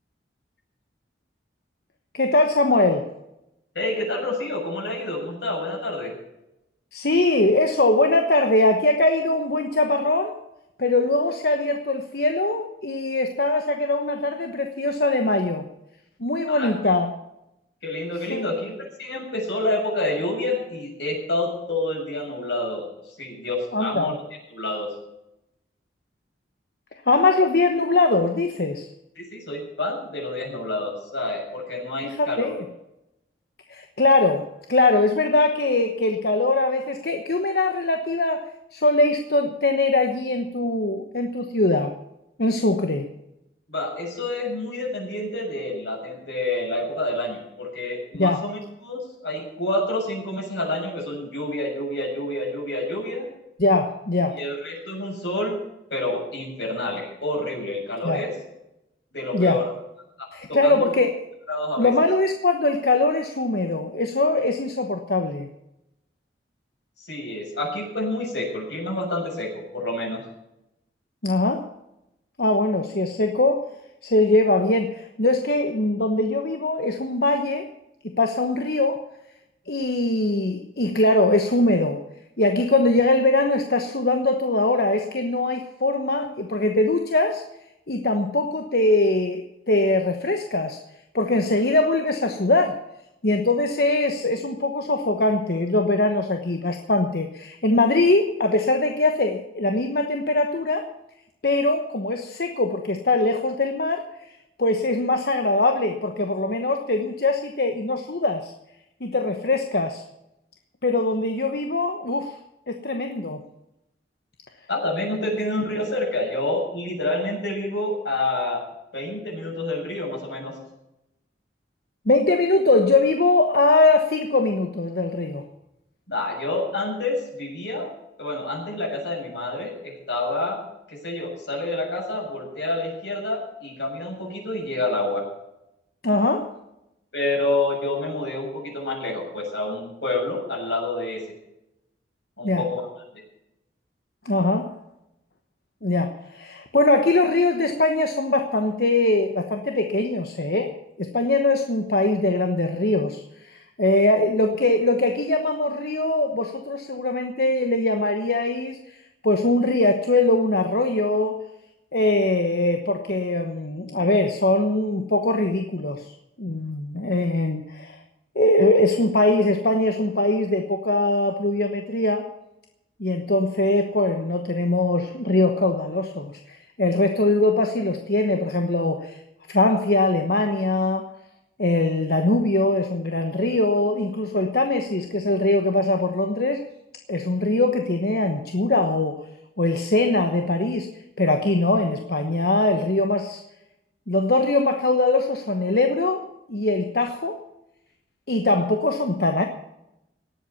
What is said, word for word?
¿Qué tal, Samuel? Hey, ¿qué tal, Rocío? ¿Cómo le ha ido? ¿Cómo está? Buenas tardes. Sí, eso, buena tarde. Aquí ha caído un buen chaparrón, pero luego se ha abierto el cielo y está, se ha quedado una tarde preciosa de mayo. Muy Ah, bonita. qué lindo, qué lindo. Sí. Aquí recién empezó la época de lluvias y he estado todo el día nublado. Sí, Dios, amo los Anda. días nublados. Amas los días nublados, dices. Sí, sí, soy fan de los días nublados, ¿sabes? Porque no hay calor. Fíjate. Claro, claro, es verdad que, que el calor a veces. ¿Qué, qué humedad relativa soléis to- tener allí en tu, en tu ciudad, en Sucre? Va, eso es muy dependiente de la, te- de la época del año, porque más o Ya, menos hay cuatro o cinco meses al año que son lluvia, lluvia, lluvia, lluvia, lluvia. ya, Y ya, el resto es un sol, pero infernal, es horrible. El calor ya, es de lo peor, ya. Claro, tocando cuarenta porque grados a lo malo veces. es cuando el calor es húmedo, eso es insoportable. Sí, es. Aquí pues muy seco, el clima es bastante seco, por lo menos. Ajá. Ah, bueno, si es seco, se lleva bien. No es que mm, donde yo vivo es un valle y pasa un río y, y claro, es húmedo. Y aquí cuando llega el verano estás sudando a toda hora. Es que no hay forma, porque te duchas y tampoco te, te refrescas, porque enseguida vuelves a sudar. Y entonces es, es un poco sofocante los veranos aquí, bastante. En Madrid, a pesar de que hace la misma temperatura, pero como es seco porque está lejos del mar, pues es más agradable, porque por lo menos te duchas y, te, y no sudas y te refrescas. Pero donde yo vivo, uff, es tremendo. Ah, también usted tiene un río cerca. Yo literalmente vivo a veinte minutos del río, más o menos. Veinte minutos, yo vivo a cinco minutos del río. Nah, yo antes vivía, bueno, antes la casa de mi madre estaba, qué sé yo, sale de la casa, voltea a la izquierda y camina un poquito y llega al agua. Ajá, Pero yo me mudé un poquito más lejos, pues a un pueblo al lado de ese, un poco ya, más grande. ajá, ya. Bueno, aquí los ríos de España son bastante, bastante pequeños, ¿eh? España no es un país de grandes ríos. Eh, lo que, lo que aquí llamamos río, vosotros seguramente le llamaríais pues un riachuelo, un arroyo, eh, porque, mm, a ver, son un poco ridículos. Mm, eh, eh, es un país, España es un país de poca pluviometría y entonces pues no tenemos ríos caudalosos. El resto de Europa sí los tiene, por ejemplo, Francia, Alemania, el Danubio es un gran río, incluso el Támesis, que es el río que pasa por Londres, es un río que tiene anchura, o, o el Sena de París, pero aquí no, en España el río más, los dos ríos más caudalosos son el Ebro y el Tajo y tampoco son tan,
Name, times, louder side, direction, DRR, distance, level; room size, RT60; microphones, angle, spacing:
voice 1, 2.1-3.2 6.9-10.4 10.8-15.6 16.2-17.1 18.3-18.4 23.7-24.1 27.1-28.9 32.0-32.6 33.7-41.9 42.4-43.1 48.2-48.4 53.6-54.4 58.0-58.2 59.3-59.6 60.3-61.2 61.8-65.5 71.2-71.7 72.4-73.6 74.0-77.7 78.0-79.0 79.7-82.0 82.4-87.4 87.9-90.8 91.1-92.8 93.2-100.8 101.4-104.1 104.6-108.5 109.0-110.0 110.8-112.4 112.7-113.4 122.1-125.4 136.0-136.5 142.4-142.6 144.2-144.7 145.8-150.7 151.0-158.8 159.2-161.4 161.9-166.0 166.4-168.0 168.3-172.3 173.0-179.2 179.5-181.1 181.6-186.6 187.1-189.2 189.6-190.9 191.2-193.4 194.1-196.2 196.5-197.4 198.3-199.5, left 2 dB, 60° left, 5 dB, 1.1 m, -21 dB
voice 2, 3.7-6.2 16.5-16.9 17.8-18.7 19.0-22.9 23.2-24.1 24.5-24.9 29.2-32.5 43.7-53.3 54.3-55.6 55.9-58.3 59.1-59.7 60.2-60.9 61.5-61.9 67.0-70.2 114.7-118.6 118.9-120.6 126.1-127.9 128.2-130.6 130.9-135.3 137.1-141.2 142.4-142.9, left 2 dB, 80° left, -1 dB, 7.1 m, -28 dB
18.0 x 8.2 x 7.1 m, 0.85 s
head